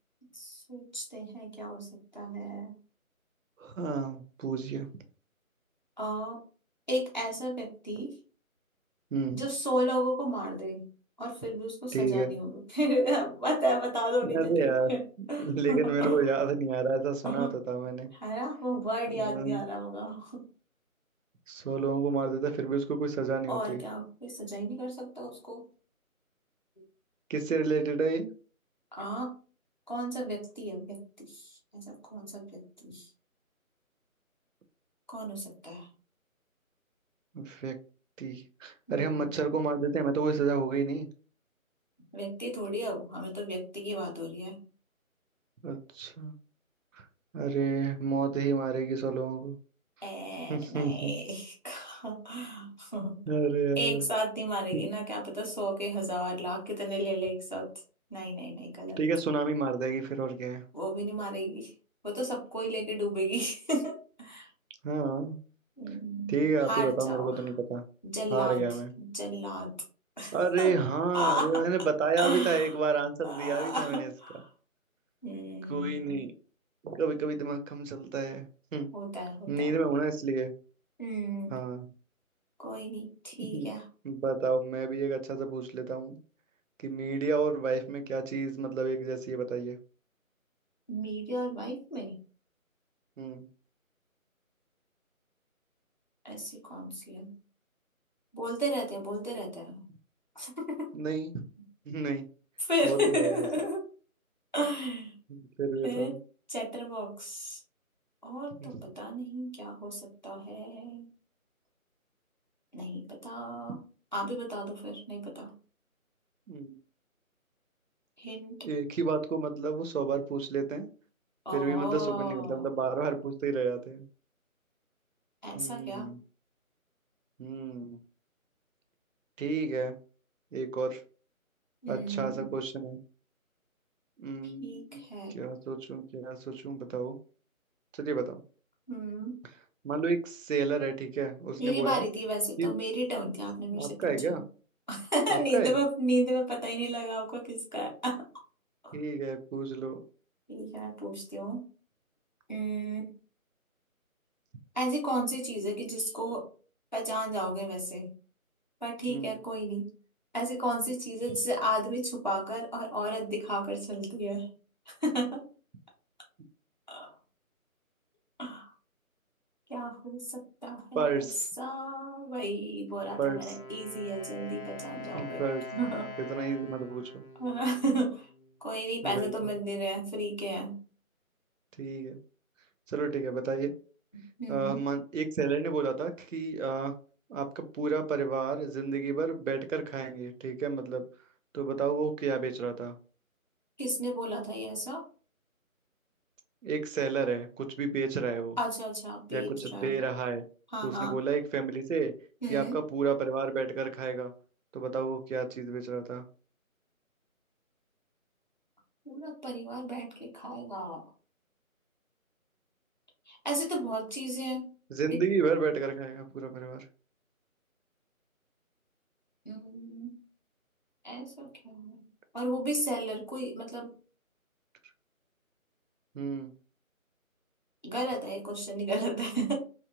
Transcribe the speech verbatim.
सोचते हैं क्या हो सकता है। हाँ, पूछिए। अ, एक ऐसा व्यक्ति जो हुँ, सौ लोगों को मार दे और फिर भी उसको ठीक सजा है। नहीं होगी। फिर पता है, बता दो नहीं तो अरे ठीक यार! है। लेकिन मेरे को याद नहीं आ रहा, ऐसा सुना तो था मैंने। है ना? वो वर्ड याद नहीं आ अ, रहा होगा। सौ लोगों को मार देता है, फिर भी उसको कोई सज़ा नहीं और होती। क्या, कोई सजा ही नहीं कर सकता उसको। किससे रिलेटेड है ये? आ, कौन सा व्यक्ति है, व्यक्ति, ऐसा कौन सा व्यक्ति, कौन हो सकता है? व्यक्ति। अरे हम हम्म, मच्छर को मार देते हैं, हमें तो कोई सज़ा हो गई नहीं। व्यक्ति थोड़ी है वो, हमें तो व्यक्ति की बात हो रही है। अच्छा। अरे! मौत ही मारेगी सौ लोगों ए, को। नहीं। अरे एक यार! साथ नहीं मारेगी ना, क्या पता सौ के हजार लाख कितने ले ले एक साथ। नहीं नहीं नहीं, ठीक है, गलत। सुनामी मार देगी फिर, और क्या है। वो भी नहीं मारेगी, वो तो सबको ही लेके डूबेगी। हाँ, हम्म, ठीक है, आप ही हार बताओ, मेरे जाओ। को तो नहीं पता। हार जल्लाद, गया मैं। जल्लाद। अरे हाँ, ये मैंने बताया भी था, एक बार आंसर दिया भी था मैंने इसका। कोई हम्म, नहीं, कभी-कभी दिमाग कम चलता है। होता है हुँ, होता नींद है। में हूँ ना इसलिए। हम्म, हाँ। कोई नहीं, ठीक है। बताओ, मैं भी एक अच्छा सा पूछ लेता हूँ कि मीडिया और वाइफ में क्या चीज़ मतलब एक जैसी है, बताइए? मीडिया और वाइफ में हुँ, ऐसी कौन सी है? बोलते रहते हैं, बोलते रहते हैं। नहीं, नहीं, और भी है ऐसा। फिर फिर भी बताओ। फिर चैटर बॉक्स। और तो पता नहीं क्या हो सकता है। नहीं पता। आप ही बता दो फिर, नहीं पता। हुँ, हिंट। एक ही बात को मतलब वो सौ बार पूछ लेते हैं, फिर भी मतलब सुकून नहीं मिलता, मतलब ओ, बार-बार पूछते ही रह जाते हैं। ऐसा क्या? हुँ, हुँ, ठीक है, एक और अच्छा सा हम्म, क्वेश्चन है। ठीक उम, है। क्या सोचूँ, क्या सोचूँ, बताओ? चलिए बताओ। हम्म, मान लो एक सेलर है, ठीक है? उसने मेरी बोला बारी थी वैसे, कि तो मेरी टर्न थी, आपने मेरे से आपका है पूछा। क्या? आपका नींद है? में, नींद में पता ही नहीं लगा आपको किसका है। ठीक है, पूछ लो। ठीक है, मैं पूछती हूँ। हम्म, ऐसी कौन सी चीज है कि जिसको पहचान जाओगे वैसे, पर ठीक है हुँ, कोई नहीं। ऐसी कौन सी चीज है जिसे आदमी छुपाकर और औरत दिखाकर चलती है? क्या हो सकता है पर्स, ऐसा? वही बोला था मैंने, पर्स, इजी है, जल्दी पहचान जाओगे। पर्स। इतना ईज़ी मत पूछो। कोई नहीं, पैसे वही तो तो, मिल नहीं रहे हैं, फ्री के हैं। ठीक है। चलो ठीक है, बताइए। अ, हम्म, मन एक सेलर ने बोला था कि अ, आपका पूरा परिवार ज़िंदगी भर बैठकर खाएँगे, ठीक है? मतलब तो बताओ वो क्या बेच रहा था? किसने बोला था ये ऐसा? एक सेलर है, कुछ भी बेच रहा है वो, अच्छा अच्छा, या कुछ बेच रहा है। दे रहा है। हाँ तो उसने हाँ। बोला एक फैमिली से कि हम्म, आपका पूरा परिवार बैठकर खाएगा, तो बताओ वो क्या चीज़ बेच रहा था? पूरा परिवार बैठ के खाएगा? ऐसे तो बहुत चीजें हैं। एक, ज़िंदगी भर बैठकर खाएगा पूरा परिवार। हम्म, ऐसा क्या है? और वो भी सेलर, कोई मतलब। हुँ। गलत है, ये क्वेश्चन ही गलत है।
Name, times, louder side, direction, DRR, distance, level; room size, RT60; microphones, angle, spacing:
voice 1, 0.3-2.7 6.0-6.4 6.9-8.2 9.3-10.8 11.2-16.2 17.2-17.6 18.2-20.5 23.5-25.6 28.9-29.4 29.9-33.1 35.1-35.9 38.9-39.3 42.1-44.6 50.0-53.2 53.8-57.7 58.1-59.0 60.7-61.7 62.0-64.5 65.8-67.4 68.0-68.6 69.0-69.7 70.2-70.7 71.1-71.6 72.2-72.7 73.2-74.5 75.2-76.2 78.9-79.8 81.0-81.6 82.6-83.8 90.9-92.2 96.2-97.3 98.3-99.8 100.4-100.9 102.6-103.8 104.5-105.1 105.8-106.2 106.5-107.6 108.2-111.1 112.7-113.8 114.1-115.5 118.2-118.6 121.5-122.7 125.4-126.1 131.8-132.5 134.4-135.4 138.9-139.4 141.6-144.4 144.9-148.2 148.8-149.0 150.5-151.7 152.5-153.1 154.7-156.4 156.9-158.1 158.8-159.9 160.3-164.5 164.9-165.5 166.9-167.1 168.4-168.7 169.7-171.3 171.6-175.4 175.7-176.1 177.4-178.3 178.6-180.8 184.1-184.8 193.8-195.0 198.6-199.9 200.7-201.2 202.4-202.8 209.1-211.0 213.3-214.7 215.1-215.2 219.5-220.2 221.0-222.0 222.3-223.9 227.8-229.5, right 1 dB, 35° left, -1 dB, 0.6 m, -33 dB
voice 2, 3.6-4.9 9.1-9.4 11.9-12.3 14.2-14.9 15.4-18.1 19.2-19.6 21.5-23.8 27.3-28.3 37.3-37.7 38.2-41.1 45.6-46.3 46.9-47.0 47.3-49.6 50.0-50.1 50.5-51.2 53.3-54.0 54.7-54.8 59.0-60.6 64.8-65.4 66.3-67.8 68.3-68.9 70.3-74.1 75.7-76.3 76.8-78.5 78.7-78.9 79.5-80.5 81.5-81.9 83.5-83.7 84.0-86.2 86.8-89.8 93.2-93.5 100.9-101.5 101.9-102.2 102.8-103.5 105.6-106.2 108.6-108.7 116.5-116.7 118.6-120.9 121.5-124.0 125.6-126.2 127.4-128.0 129.4-130.0 130.5-131.0 131.9-133.0 134.2-135.0 135.3-137.2 137.9-138.4 139.8-142.0 142.6-142.7 143.7-144.4 145.3-145.7 148.9-150.0 159.1-159.3 170.9-171.5 173.2-173.6 175.1-175.7 176.3-177.2 179.0-179.3 181.8-182.2 182.9-183.7 184.5-186.9 187.3-191.0 191.5-192.9 196.6-198.6 199.3-200.4 200.8-202.1 202.5-204.3 204.7-206.2 214.9-216.8 226.1-226.5, right 5 dB, 65° right, 8 dB, 0.5 m, -31 dB
Wind instrument woodwind instrument, 172.9-178.7, left 3 dB, 85° left, 0.7 m, -44 dB
2.9 x 2.1 x 2.4 m, 0.38 s
figure-of-eight pair, 160°, 43 cm